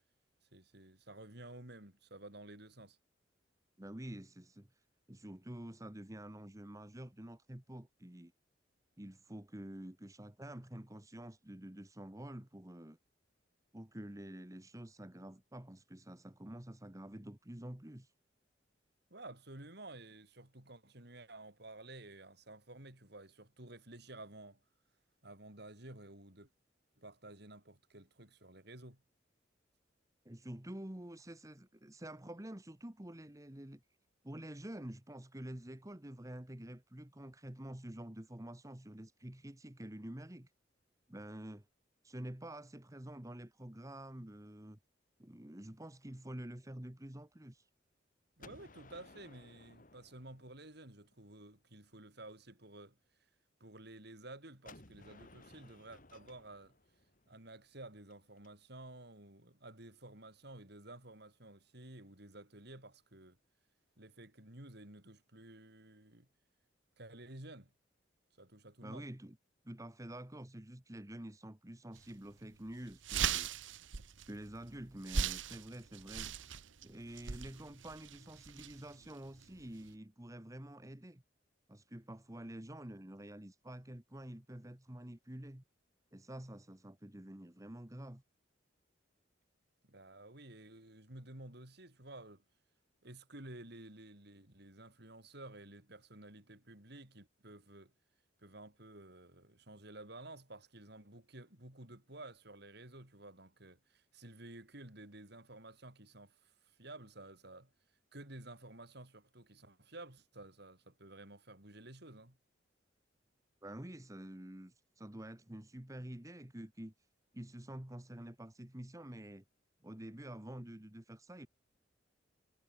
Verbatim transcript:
C'est, c'est, ça revient au même, ça va dans les deux sens. Ben oui, et c'est, c'est- et surtout, ça devient un enjeu majeur de notre époque. Et il faut que, que chacun prenne conscience de, de, de son rôle pour, euh, pour que les, les choses s'aggravent pas, parce que ça, ça commence à s'aggraver de plus en plus. Ouais, absolument, et surtout continuer à en parler et à s'informer, tu vois, et surtout réfléchir avant, avant d'agir et- ou de partager n'importe quel truc sur les réseaux. Et surtout, c'est c'est- c'est un problème, surtout pour les, les, les- les- pour les jeunes. Je pense que les écoles devraient intégrer plus concrètement ce genre de formation sur l'esprit critique et le numérique. Ben, ce n'est pas assez présent dans les programmes. Euh, euh, je pense qu'il faut le, le faire de plus en plus. Oui, oui, tout à fait, mais pas seulement pour les jeunes, je trouve euh, qu'il faut le faire aussi pour, euh, pour les, les adultes, parce que les adultes aussi, ils devraient avoir euh, un accès à des informations, ou à des formations et des informations aussi, ou des ateliers, parce que les fake news, ils ne touchent plus qu'à les jeunes, ça touche à tout le Ben monde. oui, tout, tout à fait d'accord. C'est juste que les jeunes, ils sont plus sensibles aux fake news que, que les adultes. Mais c'est vrai, c'est vrai. Et les campagnes de sensibilisation aussi, ils pourraient vraiment aider. Parce que parfois, les gens ne, ne réalisent pas à quel point ils peuvent être manipulés. Et ça, ça, ça, ça peut devenir vraiment grave. Bah oui, et euh, je me demande aussi, tu vois, euh, est-ce que les, les, les, les, les influenceurs et les personnalités publiques, ils peuvent, euh, peuvent un peu euh, changer la balance parce qu'ils ont beaucoup, beaucoup de poids sur les réseaux, tu vois. Donc, euh, s'ils véhiculent des, des informations qui sont fiables, ça, ça, que des informations surtout qui sont fiables, ça, ça, ça peut vraiment faire bouger les choses, hein. Ben oui, ça, ça doit être une super idée que, qu'ils qu'ils se sentent concernés par cette mission. Mais au début, avant de, de, de faire ça,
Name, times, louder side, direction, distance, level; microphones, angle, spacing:
voice 1, 0.5-3.0 19.1-24.6 25.2-26.5 27.0-29.0 48.4-53.0 53.6-56.7 57.3-63.4 64.0-66.3 67.0-67.7 68.4-69.1 89.8-92.4 93.0-97.9 98.4-107.7 108.1-112.4, right 2 dB, 60° right, 5.1 m, -53 dB
voice 2, 3.8-4.7 5.1-8.3 9.0-13.0 13.7-18.1 30.2-33.8 34.2-40.5 41.1-41.6 42.0-44.8 45.2-47.7 68.8-69.4 69.6-73.5 74.3-76.3 76.8-81.2 81.7-85.6 86.1-88.2 113.6-116.9 117.3-119.4 119.8-121.5, right 1 dB, 15° right, 1.4 m, -48 dB
Gunshot gunfire, 48.4-51.2 54.7-58.5, left 2 dB, 45° left, 3.5 m, -59 dB
sound 1, 72.0-72.1 72.5-72.6 72.9-79.9, right 7 dB, 80° right, 1.0 m, -40 dB
head